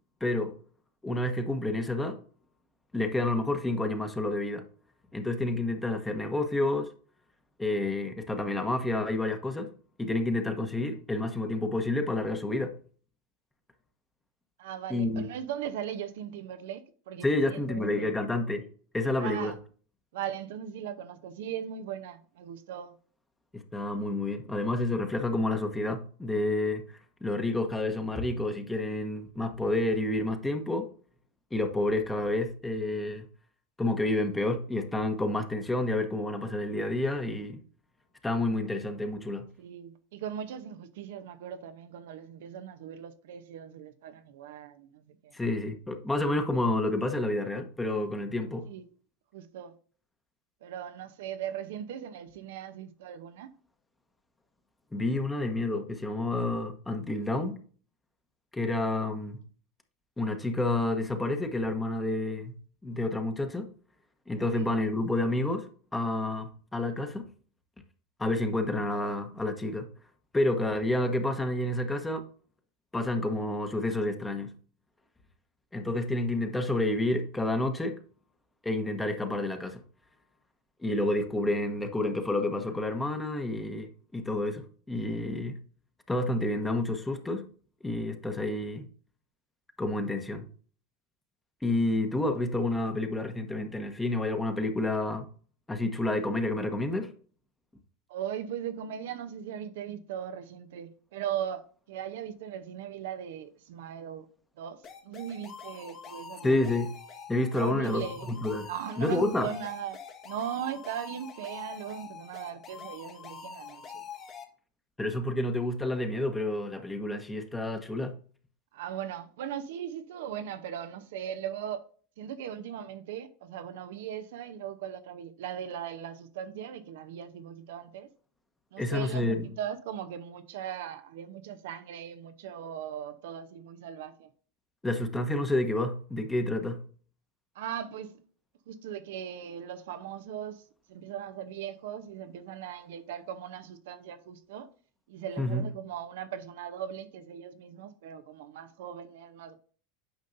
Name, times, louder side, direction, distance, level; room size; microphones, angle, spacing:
voice 1, 0.2-0.5 1.0-2.2 2.9-4.6 5.1-6.9 7.6-9.7 10.0-12.7 14.9-15.3 17.2-18.7 18.9-19.5 23.5-30.9 31.5-33.3 33.8-37.6 38.2-39.5 45.3-48.7 54.9-57.6 58.5-59.4 60.2-62.5 62.8-63.7 64.3-67.3 68.2-69.9 70.3-72.2 72.9-74.5 75.7-78.0 78.6-79.8 80.8-85.6 86.1-87.5 87.8-88.9 89.8-90.5 91.6-95.3 95.7-97.1 106.4-106.9 107.3-108.0 108.4-108.6 109.0-109.5 115.0-118.2 128.8-129.5 134.8-136.8 145.4-145.7, left 2 dB, 10° left, 1.1 m, -29 dB
voice 2, 14.6-18.1 19.2-19.6 20.1-22.9 39.6-45.4 48.6-48.8 49.3-49.8 50.6-53.5 64.5-64.7 98.1-104.3 104.6-106.8 107.6-108.3 108.7-110.0 110.2-114.0 118.7-121.8 122.2-128.1 128.7-134.3 137.5-138.2 138.7-144.7 145.1-149.6, right 9 dB, 75° right, 0.8 m, -39 dB
sound 1, 104.8-114.4, left 6 dB, 40° left, 1.4 m, -45 dB
8.9 x 5.3 x 2.6 m
hypercardioid pair, 100°, 0 cm